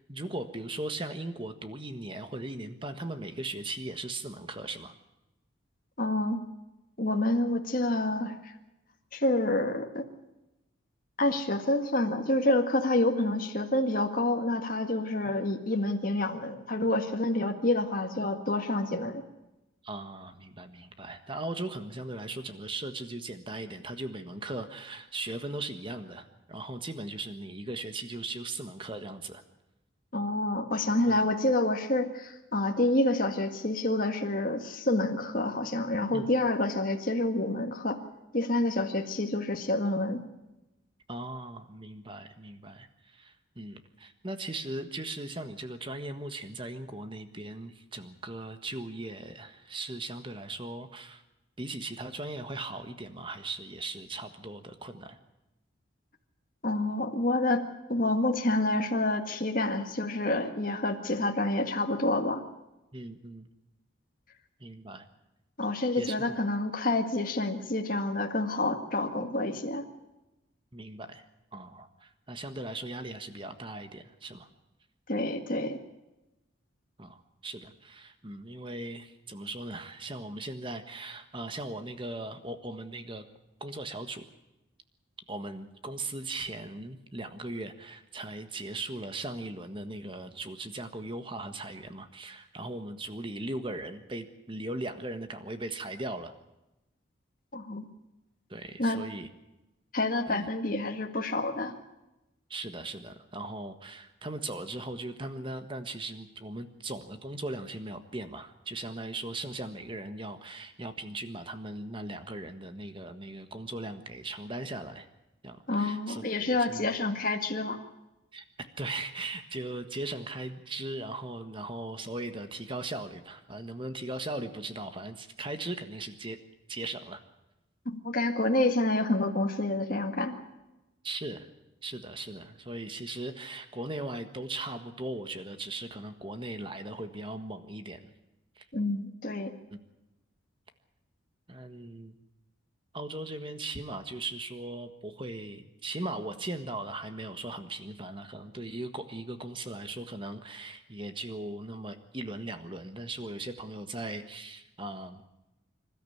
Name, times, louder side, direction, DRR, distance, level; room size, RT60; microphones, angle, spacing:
voice 1, 0.1-4.9 15.3-15.4 19.8-29.4 31.1-31.3 36.1-36.3 41.1-51.2 51.6-55.2 62.9-63.5 64.6-65.0 66.0-66.4 70.7-71.2 71.5-74.5 77.0-83.3 83.6-84.2 85.3-96.3 98.5-99.3 100.3-100.5 102.5-115.1 115.4-116.8 118.3-126.4 126.7-127.2 131.0-131.5 131.8-138.1 138.5-138.6 139.7-139.8 141.5-142.2 142.9-155.2, right 2 dB, 25° right, 9 dB, 1.5 m, -38 dB
voice 2, 6.0-6.4 7.0-8.5 9.1-10.0 11.2-19.2 30.1-38.0 38.3-40.2 56.6-57.6 57.9-62.4 65.6-69.8 75.1-75.8 97.5-97.9 98.8-99.0 99.9-101.7 115.7-117.8 127.9-130.4 138.7-139.5, left 2 dB, 45° left, 4 dB, 1.9 m, -28 dB
26.5 x 13.5 x 8.7 m, 0.96 s
head